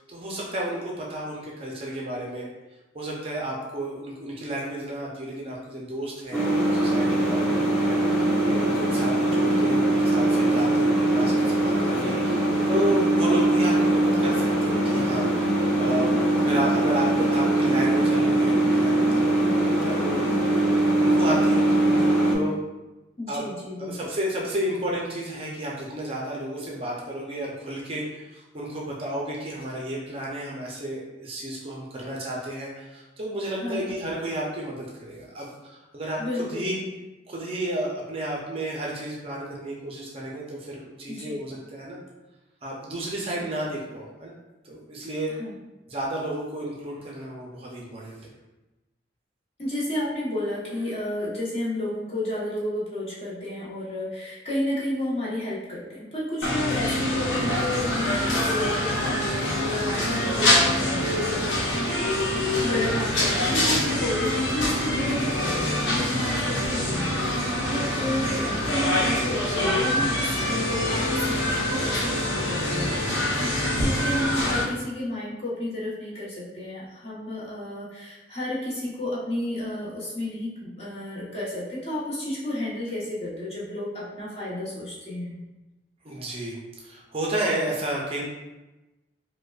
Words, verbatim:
तो हो सकता है उनको पता हो उनके कल्चर के बारे में, हो सकता है आपको उन उनकी लैंग्वेज ना आती हो, लेकिन आपके जो दोस्त हैं, सोसाइटी के बारे में पता है, उनके साथ में जुड़ते हैं, उनके साथ फिर बात करते हैं, बात करते हैं, तो वो लोग भी आपको मदद कर सकते हैं कि हाँ अ, अगर आप अगर आपको आपकी लैंग्वेज नहीं आती है, उनको आती है, तो जी, आप जी, मतलब सबसे सबसे इम्पोर्टेंट चीज़ है कि आप जितना ज़्यादा लोगों से बात करोगे और खुल के उनको बताओगे कि हमारा ये प्लान है, हम ऐसे इस चीज़ को हम करना चाहते हैं, तो मुझे लगता है हाँ, कि हर कोई आपकी मदद करेगा। अब अगर आप खुद बिल्कुल, ही खुद ही अ, अपने आप में हर चीज़ प्लान करने की कोशिश करेंगे, तो फिर चीज़ें जी, हो सकता है ना, आप दूसरी साइड ना देख पाओ, है ना? तो इसलिए हाँ। ज़्यादा लोगों को इंक्लूड करना वो बहुत ही इम्पोर्टेंट है। जैसे आपने बोला कि अ, जैसे हम लोगों को ज़्यादा लोगों को अप्रोच करते हैं और कहीं न कहीं वो हमारी हेल्प करते हैं। पर कुछ लोग ऐसे भी होते हैं जो हमें जैसे यहाँ अ, जैसे आपने बोला कि हमें थोड़ी उनकी बर्डन आ जाता है, वो हमें बोल देते हैं कि इसकी बर्डन मत लो, हम तुम्हारा सब कर देंगे। तो अ, कहीं न कहीं ऐसा लगता है कि हम किस उनको अपनी किसी चीज़ को अचीव नहीं कर पा रहे हैं। जैसे हम हर किसी के माइंड को अपनी तरफ नहीं कर सकते हैं। हम अ, हर किसी को अपनी अ, उसमें नहीं अ, कर सकते। तो आप उस चीज़ को हैंडल कैसे करते हो जब लोग अपना फ़ायदा सोचते हैं? जी, होता है ऐसा कई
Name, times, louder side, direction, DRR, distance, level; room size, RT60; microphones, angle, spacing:
voice 1, 0.0-2.5 2.9-20.6 21.0-22.0 22.3-22.6 23.3-23.4 23.8-36.8 37.3-42.0 42.6-44.3 44.6-45.3 45.9-48.2 57.5-57.7 62.4-62.6 86.0-88.2, right 1 dB, 30° right, -3 dB, 0.5 m, -32 dB
sound 1, 6.3-22.3, right 1 dB, 10° left, 0.7 m, -22 dB
voice 2, 23.2-24.0 33.6-34.0 36.2-36.8 41.1-41.3 43.4-43.5 45.4-45.5 49.6-61.5 62.6-73.5 73.8-85.4, left 1 dB, 35° left, -8 dB, 1.1 m, -31 dB
sound 2, 56.4-74.6, left 1 dB, 80° left, 0.9 m, -25 dB
4.8 x 2.1 x 2.4 m, 1.1 s
head